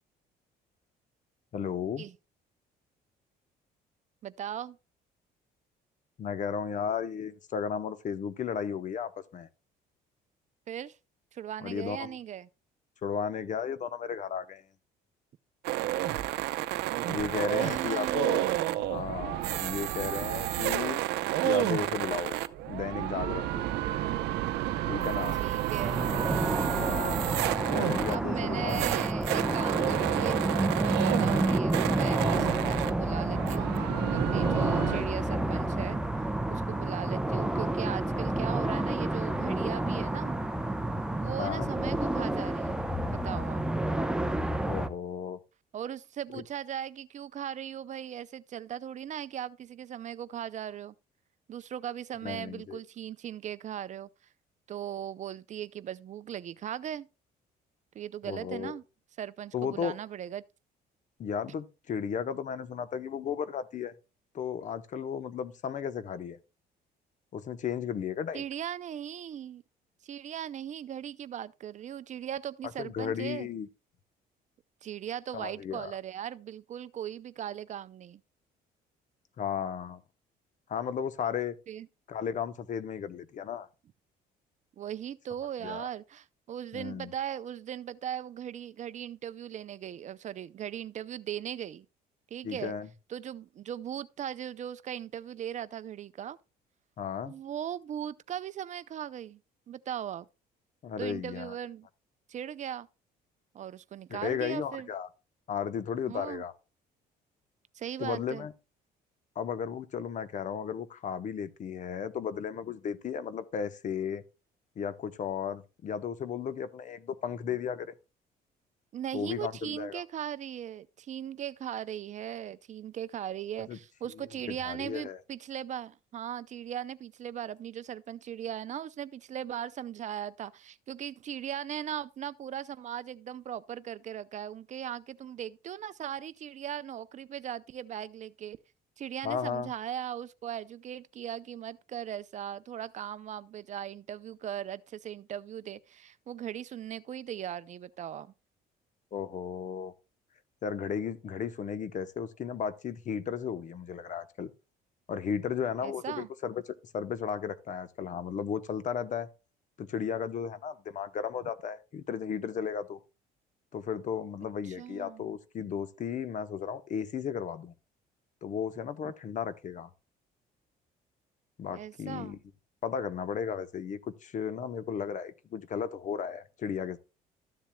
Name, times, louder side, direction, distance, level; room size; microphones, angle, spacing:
voice 1, 1.5-2.0 6.2-9.5 11.6-12.2 13.0-14.6 17.1-18.5 18.8-21.0 21.4-22.4 22.7-23.7 24.9-25.4 26.7-27.2 27.7-28.9 34.6-35.0 41.4-41.7 44.6-45.4 46.3-46.4 52.2-52.8 58.2-58.8 59.5-59.9 61.2-63.9 64.3-66.4 67.3-68.4 72.8-73.7 75.3-75.9 79.4-80.0 80.7-81.6 82.1-83.7 85.6-85.9 86.7-87.1 92.4-92.9 97.0-97.3 100.8-101.5 104.1-105.1 105.5-106.5 108.0-108.5 109.3-114.2 114.8-117.9 119.1-120.0 123.7-123.8 124.5-125.2 139.2-139.7 149.1-149.9 150.6-154.5 155.1-156.6 156.9-159.3 159.8-163.0 163.7-167.7 168.4-169.9 171.6-172.4 172.8-177.0, left 7 dB, 50° left, 0.9 m, -34 dB
voice 2, 4.2-4.8 10.7-11.0 11.3-12.5 17.5-18.4 25.3-26.6 28.1-33.7 34.1-40.3 41.1-43.6 45.7-50.9 51.5-54.1 54.7-57.1 57.9-58.8 59.2-60.4 68.3-69.6 70.0-73.5 74.8-78.2 81.7-81.9 84.8-91.9 92.3-92.7 93.1-96.4 97.3-99.4 99.7-100.3 101.0-101.9 102.3-102.9 103.5-104.9 106.1-106.4 107.7-108.5 118.9-138.6 139.0-148.3 155.8-156.3 164.6-165.2 169.0-169.1 171.7-172.4, right 10 dB, 45° right, 0.5 m, -38 dB
sound 1, 15.6-35.1, right 14 dB, 85° right, 0.6 m, -30 dB
sound 2, 25.8-44.9, right 1 dB, 5° right, 0.7 m, -30 dB
13.5 x 7.3 x 2.2 m
cardioid pair, 110°, 17 cm